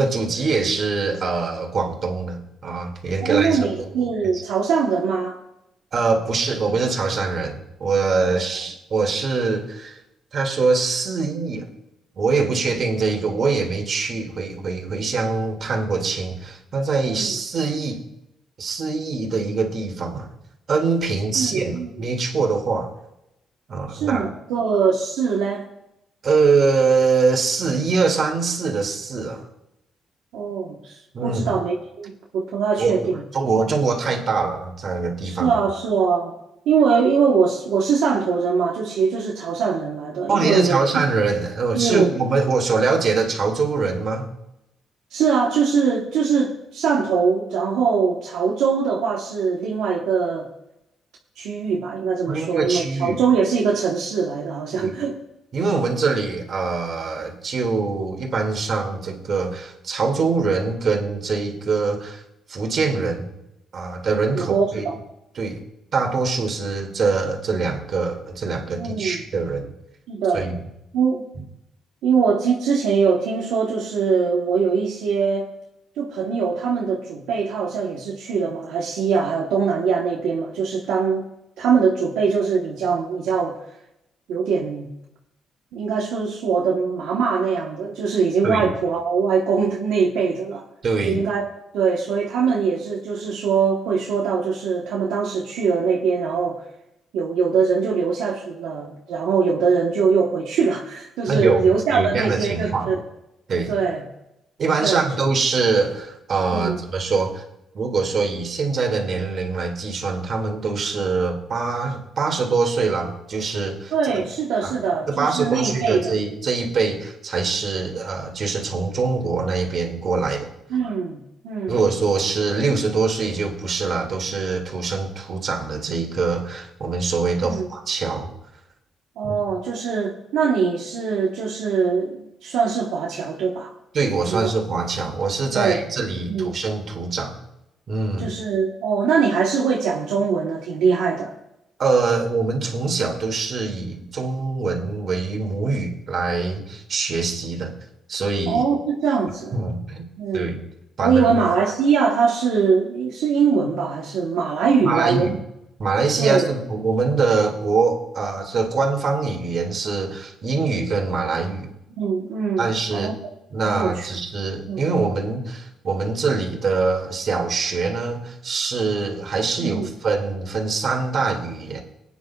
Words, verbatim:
祖籍也是呃广东的啊，严格哎，那来说，你是潮汕人吗？呃，不是，我不是潮汕人，我是我是他说四邑啊，我也不确定这一个，我也没去回回回乡探过亲。他在嗯四邑四邑的一个地方啊，恩平县，嗯，没错的话啊，是哪那个市嘞？呃四一二三四的四啊，哦，不知道，嗯，没听，不不太确我定。中国中国太大了，在那个地方的话。是啊，是啊，因为因为我是我是汕头人嘛，就其实就是潮汕人来的，哦，因为我你是潮汕人，呃，是我们我所了解的潮州人吗？是啊，就是就是汕头，然后潮州的话是另外一个区域吧，应该这么说，另一个因为区域。潮州也是一个城市来的，好像。因为我们这里呃，就一般上这个潮州人跟这一个福建人啊、的人很口对多是吧？对，大多数是这这两个这两个地区嗯，的人，所以是的，嗯，因为我之之前有听说，就是我有一些就朋友，他们的祖辈他好像也是去了马来西亚还有东南亚那边嘛，就是当他们的祖辈就是比较比较有点，应该说是我的妈妈那样的，就是已经外对婆啊外公的那一辈的了，就应对该对，所以他们也是就是说会说到，就是他们当时去了那边，然后有有的人就留下去了，然后有的人就又回去了。就是留下的有有这样的那些，就情况，是对。对一般对，上都是呃，怎嗯么说？如果说以现在的年龄来计算，他们都是八八十多岁了，就是这对，是的，是啊，的，这八十就是那一多岁的辈的，这一这一辈才是呃，就是从中国那一边过来的。嗯嗯，如果说是六十多岁就不是了，都是土生土长的这一个我们所谓的嗯，华侨。哦，就是那你是就是算是华侨对吧？对，我算是嗯，华侨，我是在对，这里土嗯，生土长。就嗯。是哦，那你还是会讲中文的，挺厉害的。呃，我们从小都是以中文为母语来学习的，所以，哦，是这样子，嗯，对，嗯，我以为反正马来西亚它是是英文吧，还是马来语马来吗？语，马来西亚是对，我们的国呃的官方语言是英语跟马来语，嗯但嗯，是哦，蛮有那只趣的，是因为我嗯们我们这里的小学呢是还是有嗯分分三大语言，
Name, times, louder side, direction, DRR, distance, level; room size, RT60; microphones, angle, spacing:
voice 1, 0.0-3.9 4.3-4.4 5.9-10.0 10.3-11.7 12.2-18.0 18.6-20.3 20.7-22.9 23.7-24.3 26.2-29.4 31.1-31.5 32.8-33.0 33.3-35.6 40.3-44.2 52.3-53.2 54.8-54.9 55.5-62.2 62.5-63.3 63.7-64.8 65.4-65.6 65.9-69.7 70.3-70.6 88.4-88.7 90.8-91.2 101.3-102.9 103.5-103.8 104.6-107.4 107.7-113.9 114.6-114.7 115.1-120.5 121.7-128.3 129.2-129.4 133.9-137.4 137.9-138.3 141.8-147.7 148.1-148.6 149.5-150.1 150.3-150.6 151.0-151.3 154.8-155.4 155.8-161.7 162.6-163.1 163.5-171.8, right 4 dB, 55° right, 2 dB, 2.1 m, -23 dB
voice 2, 3.2-5.4 8.3-8.4 17.1-17.3 21.3-21.9 23.9-25.7 30.3-33.2 35.2-36.3 36.7-40.8 41.7-42.1 45.1-50.5 51.4-55.2 64.3-64.9 68.8-69.2 70.1-70.5 70.9-71.3 72.0-75.5 76.0-81.3 81.6-83.6 84.3-84.9 85.7-90.6 91.0-91.5 91.7-96.7 97.1-102.9 103.7-104.0 104.8-105.0 106.5-106.8 113.9-116.1 120.7-121.7 127.4-127.7 129.2-133.7 134.3-134.5 135.5-135.8 136.3-136.5 138.2-141.3 148.5-149.6 150.2-150.5 151.0-155.4 156.2-156.5 162.0-163.1 163.6-164.1 164.7-164.9 169.6-169.9, right 5 dB, 85° right, -2 dB, 1.1 m, -22 dB
20.0 x 9.4 x 2.3 m, 0.86 s
cardioid pair, 90°, 0 cm